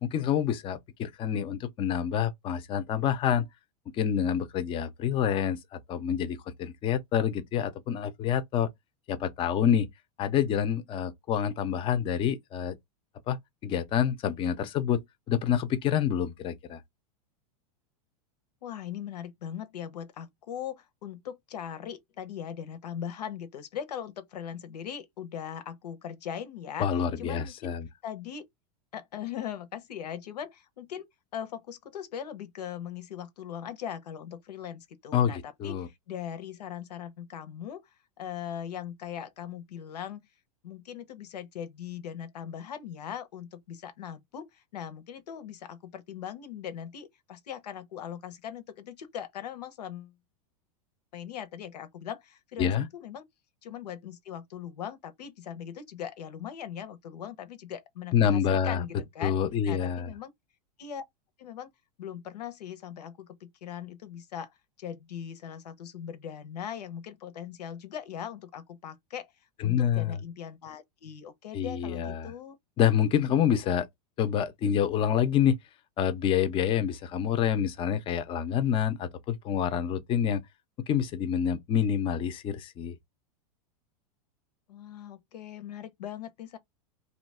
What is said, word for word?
mungkin kamu bisa pikirkan nih untuk menambah penghasilan tambahan. Mungkin dengan bekerja freelance atau menjadi content creator gitu ya, ataupun afiliator. Siapa tahu nih ada jalan, eee, keuangan tambahan dari, eee, apa, kegiatan sampingan tersebut. Udah pernah kepikiran belum kira-kira? Wah, ini menarik banget ya buat aku untuk cari tadi ya dana tambahan gitu. Sebenarnya kalau untuk freelance sendiri udah aku kerjain ya, Wah, luar cuman biasa. mungkin tadi heeh, makasih ya. Cuman mungkin, eee, fokusku tuh sebenarnya lebih ke mengisi waktu luang aja kalau untuk freelance gitu. Oh Nah, gitu. tapi dari saran-saran kamu, eee, yang kayak kamu bilang mungkin itu bisa jadi dana tambahan ya untuk bisa nabung. Nah, mungkin itu bisa aku pertimbangin dan nanti pasti akan aku alokasikan untuk itu juga. Karena memang selama ini ya tadi ya kayak aku bilang, freelancing Ya? tuh memang cuman buat ngisi waktu luang, tapi di samping itu juga ya lumayan ya waktu luang, tapi juga mene Nambah, menghasilkan gitu kan. betul, Nah, iya. tapi memang iya, tapi memang belum pernah sih sampai aku kepikiran itu bisa jadi salah satu sumber dana yang mungkin potensial juga ya untuk aku pakai untuk dana Bener. impian tadi. Oke deh kalau Iya. gitu. Dan mungkin kamu bisa coba tinjau ulang lagi nih, eee, biaya-biaya yang bisa kamu rem, misalnya kayak langganan ataupun pengeluaran rutin yang mungkin bisa diminimalisir sih. Wah, oke menarik banget nih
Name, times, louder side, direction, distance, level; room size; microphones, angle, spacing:
voice 1, 0.0-3.4 3.9-8.7 9.1-9.9 10.2-12.8 13.3-15.0 15.3-16.8 26.8-27.9 35.1-35.9 52.6-52.9 58.1-58.8 59.2-60.1 69.6-70.2 71.5-72.3 72.8-73.9 74.2-75.6 76.0-80.4 80.9-83.0, left 9 dB, 25° left, 0.5 m, -27 dB
voice 2, 18.6-26.9 27.2-27.7 28.0-28.5 28.9-31.1 31.3-37.8 38.2-40.2 40.6-50.1 51.1-53.2 53.6-59.4 59.6-60.3 60.8-61.0 61.4-61.7 62.0-64.5 64.8-69.3 69.6-72.6 84.7-86.6, left 9 dB, 90° left, 0.8 m, -40 dB
2.7 x 2.3 x 4.1 m
supercardioid pair, 135°, 20 cm